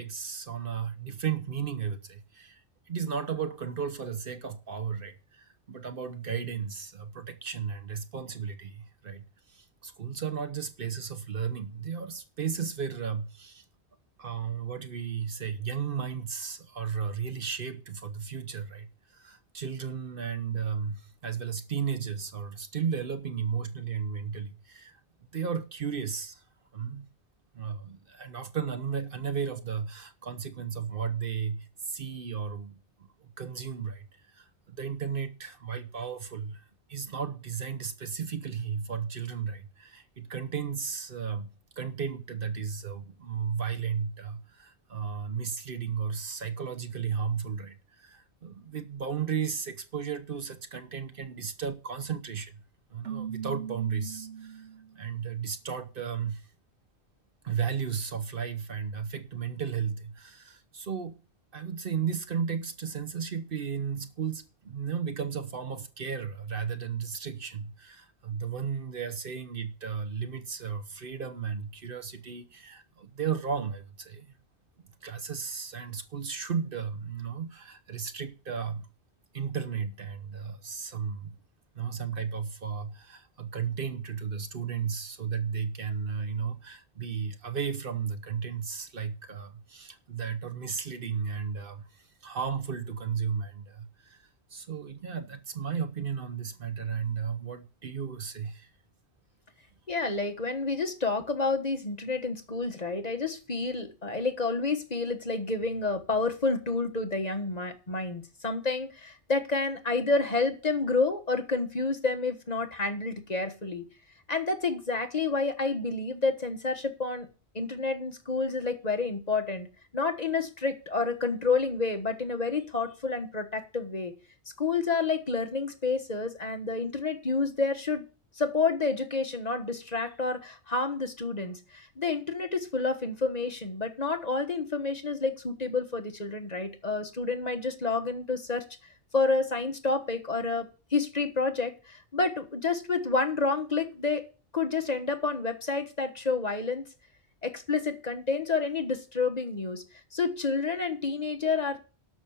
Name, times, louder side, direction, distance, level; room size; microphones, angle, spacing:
voice 1, 0.0-2.6 2.9-13.6 14.2-25.0 25.3-26.4 26.7-27.1 27.5-36.6 36.9-41.5 41.8-52.6 52.9-54.7 54.9-56.5 57.4-61.2 61.5-74.3 75.0-78.9 79.3-81.4 81.7-94.2 94.5-98.7, right 6 dB, 55° right, 1.0 m, -34 dB
Keyboard (musical), 53.0-55.0, right 8 dB, 85° right, 1.7 m, -39 dB
voice 2, 99.9-113.8 114.3-117.3 117.5-119.7 119.9-124.1 124.6-128.0 128.4-138.6 139.1-144.2 144.5-146.8 147.4-149.8 150.1-151.8, left 3 dB, 40° left, 1.3 m, -29 dB
12.5 x 6.1 x 7.0 m
omnidirectional pair, 1.1 m